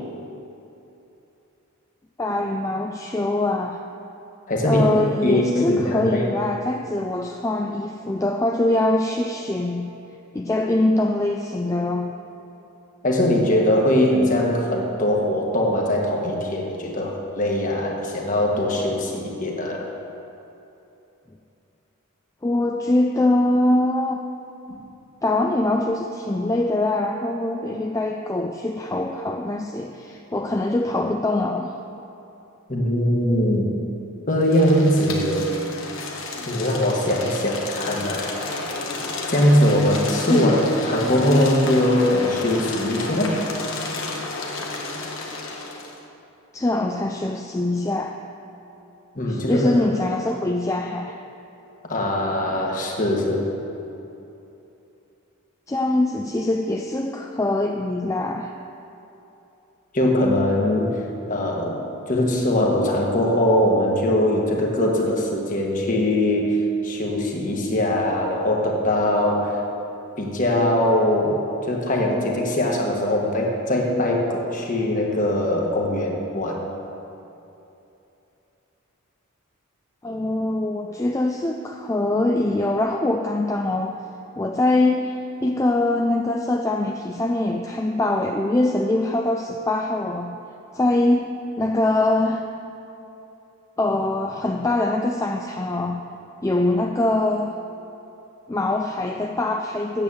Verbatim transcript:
打羽毛球啊，还是你呃，也是第一次可以啦。这样子我穿衣服的话，就要去选比较运动类型的咯。还是你觉得会很像很多活动嘛，在同一天，你觉得很累呀、你想要多休息一点啊？我觉得打完羽毛球是挺累的啦，然后回去带狗去跑跑那些，我可能就跑不动了。嗯，这样子，你让我想想看呐、这样子我们吃完午餐过后就休息一下。吃完午餐休息一下，嗯，就就是你是讲的是回家哈。啊、是是，这样子其实也是可以啦。就可能呃，就是吃完午餐过后，我们就有这个各自的时间去休息一下，然后等到比较就是太阳接近下山的时候，我们再再带狗去那个公园玩。呃，我觉得是可以哦。然后我刚刚哦，我在一个那个社交媒体上面有看到，诶，五月十六号到十八号哦，在那个呃很大的那个商场哦，有那个毛孩的大派对。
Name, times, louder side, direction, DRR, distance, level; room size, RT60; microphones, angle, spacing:
voice 1, 2.2-3.8 4.6-9.9 10.3-12.1 22.4-24.2 25.2-31.7 40.3-40.6 46.5-48.2 49.3-51.1 55.7-58.5 80.0-84.0 84.4-90.4 90.7-92.4 93.8-96.0 96.4-97.6 98.5-100.0, left 2 dB, 15° left, 3 dB, 0.3 m, -23 dB
voice 2, 4.5-4.9 5.2-6.3 13.0-19.9 24.7-24.8 32.7-33.8 34.3-35.6 36.5-38.3 39.3-43.4 49.1-49.8 51.9-53.5 59.9-61.8 62.1-69.6 70.2-76.7, left 1 dB, 35° left, 0 dB, 1.4 m, -21 dB
sound 1, 34.4-46.0, left 3 dB, 60° left, 1.3 m, -31 dB
9.0 x 7.9 x 7.2 m, 2.9 s
head